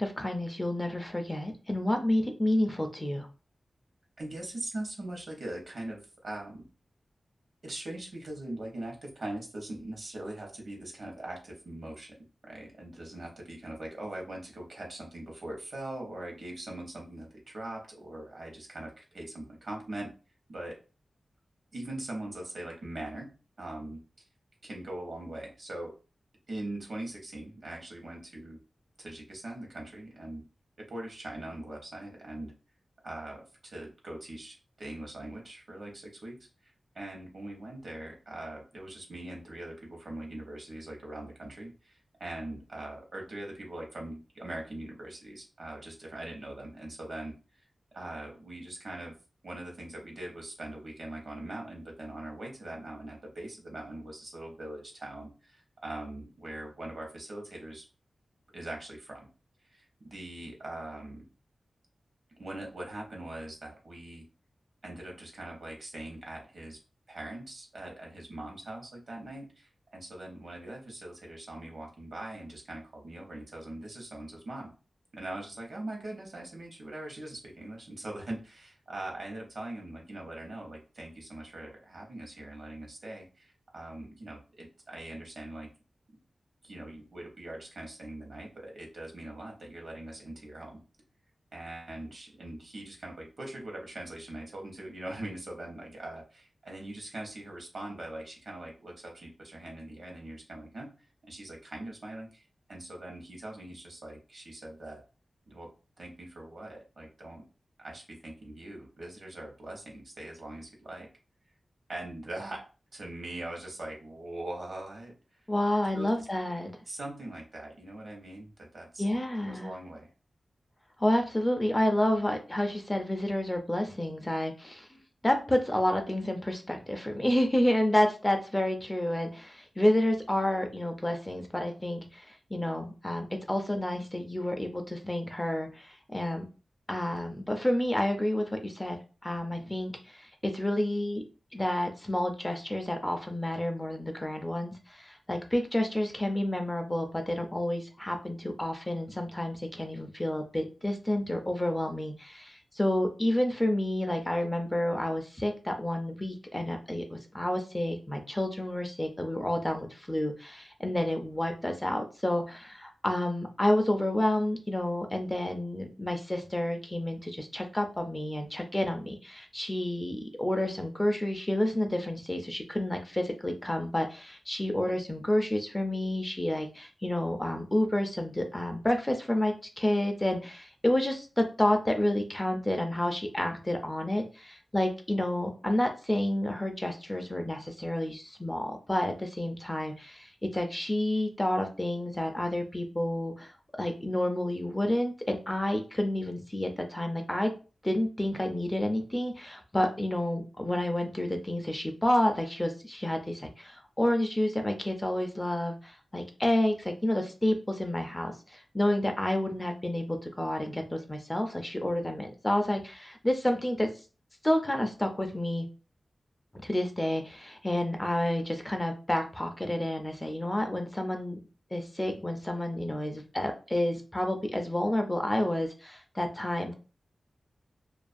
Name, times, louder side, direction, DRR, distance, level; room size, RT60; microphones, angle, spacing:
voice 1, 0.0-3.3 115.5-116.7 119.0-119.7 121.0-124.9 125.2-136.5 136.9-141.2 141.5-193.5 193.8-197.5 197.8-213.9 214.4-215.7 216.6-221.4 221.7-226.7, left 1 dB, 15° left, 5 dB, 0.4 m, -29 dB
voice 2, 4.2-6.7 7.6-12.1 12.4-20.1 20.5-20.8 21.7-23.3 23.6-24.0 24.6-25.9 26.5-28.6 29.0-30.4 30.8-32.5 33.0-36.4 36.6-49.1 49.4-57.9 58.5-59.3 59.6-61.2 62.4-64.2 64.8-66.8 67.1-74.7 75.1-85.7 86.6-90.8 91.5-100.9 101.3-105.0 105.5-105.7 106.0-107.4 107.8-111.1 111.9-115.4 115.9-116.3 116.9-119.0 119.5-120.1, right 1 dB, 60° right, 0 dB, 0.8 m, -41 dB
2.4 x 2.3 x 2.5 m, 0.34 s
wide cardioid pair, 105°, 0 cm